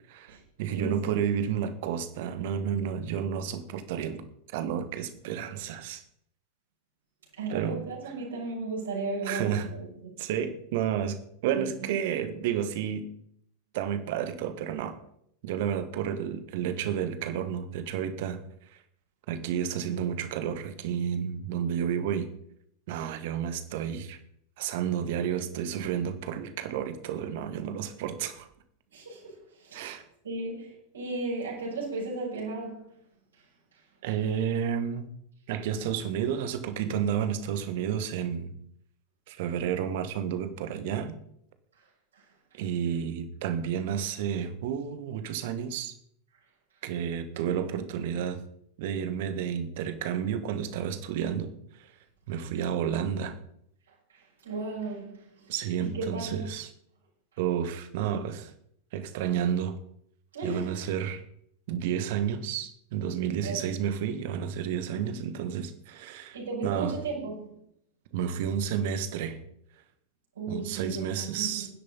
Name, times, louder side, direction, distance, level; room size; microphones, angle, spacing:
voice 1, 0.1-4.2 4.5-6.0 7.5-7.8 9.2-9.7 10.2-13.1 13.7-15.0 15.4-18.4 19.3-22.3 22.9-24.2 24.6-28.5 29.7-30.0 34.0-35.1 35.5-38.5 39.3-41.1 42.6-45.9 46.8-48.4 48.8-51.9 52.3-53.4 55.5-56.7 57.4-58.5 58.9-59.8 60.4-61.2 61.7-66.3 66.6-67.0 68.1-69.4 70.5-71.7, right 8 dB, 50° right, 1.7 m, -31 dB
voice 2, 0.7-1.2 7.4-10.2 11.5-11.9 28.9-29.9 30.2-32.9 41.8-41.9 42.1-42.2 42.5-42.6 52.5-52.7 54.1-56.5 60.3-60.7 63.4-63.6 66.3-67.6 70.3-71.7, right 3 dB, 70° right, 6.3 m, -36 dB
19.5 x 10.5 x 4.2 m
figure-of-eight pair, 90°, 0 cm